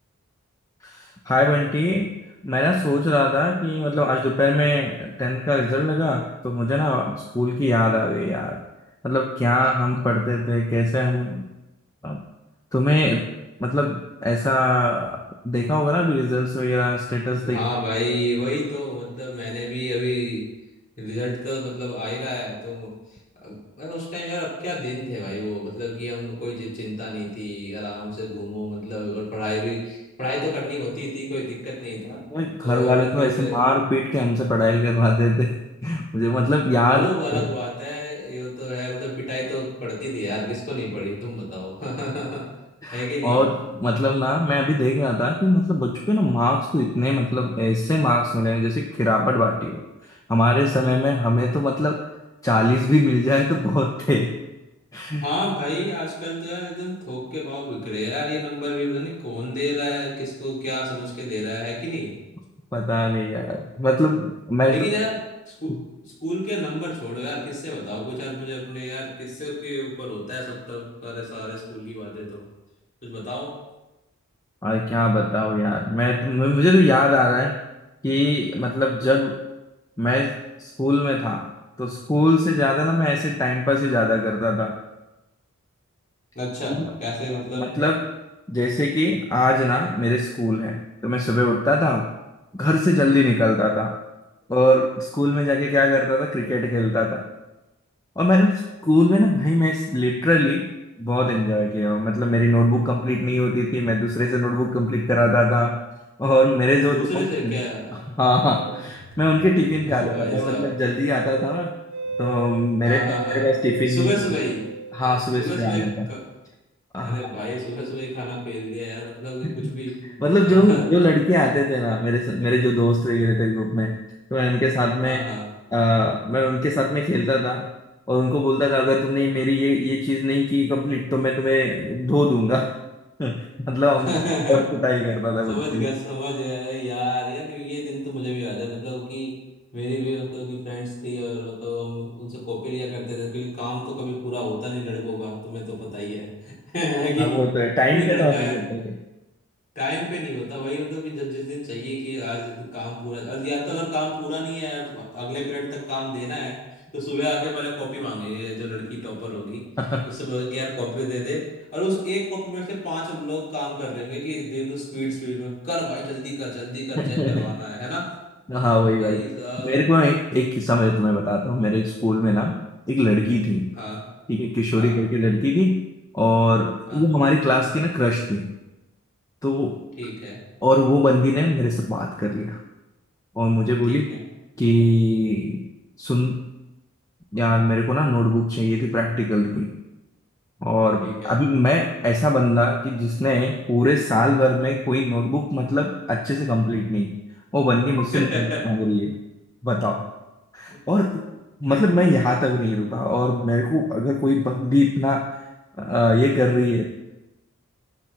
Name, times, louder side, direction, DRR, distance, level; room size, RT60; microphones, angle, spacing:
voice 1, 0.8-2.1 2.4-8.6 9.0-11.4 12.0-12.2 12.7-13.3 13.6-17.6 32.3-37.1 42.8-49.8 50.1-52.1 52.4-54.3 54.9-55.2 62.7-64.8 65.7-65.8 74.6-77.6 78.0-79.4 80.0-81.5 81.8-84.8 86.8-86.9 87.5-88.1 88.5-92.1 92.6-93.9 94.5-97.2 98.2-100.7 101.0-105.8 106.2-107.6 108.2-111.7 112.2-113.0 113.3-114.1 114.9-116.1 116.9-117.2 119.4-119.7 120.2-124.0 124.3-125.2 125.7-127.7 128.1-132.7 133.2-134.2 134.5-135.9 147.2-148.9 159.8-160.1 167.0-167.5 168.5-169.2 169.6-172.6 172.9-173.7 174.3-175.8 176.1-178.5 179.4-179.8 180.6-182.6 183.4-184.0 184.6-185.6 186.0-186.4 187.3-189.7 190.6-197.2 197.5-199.2 199.6-200.0 200.5-201.2 201.6-205.3 205.8-206.8, left 1 dB, 15° left, 1 dB, 0.8 m, -21 dB
voice 2, 17.4-20.4 21.0-22.9 23.4-32.2 32.6-33.6 36.9-42.5 42.9-43.4 55.2-62.1 64.7-65.1 65.5-72.4 73.0-73.6 86.3-87.7 106.9-108.0 109.8-110.7 112.0-112.1 112.8-113.5 113.9-114.6 115.4-116.3 117.0-120.0 120.4-121.0 125.0-125.4 134.1-134.7 135.5-139.3 139.7-147.4 147.9-148.7 149.7-156.6 156.9-159.6 160.0-161.4 161.7-168.1 168.7-169.8 173.7-174.0 174.8-175.0 176.9-177.0 180.0-180.4 183.8-184.2 191.0-191.4 198.1-198.6 200.7-200.8, left 1 dB, 35° left, -5 dB, 4.6 m, -29 dB
Musical instrument, 108.4-115.2, right 4 dB, 70° right, 2.0 m, -32 dB
12.0 x 7.4 x 5.9 m, 1.0 s
head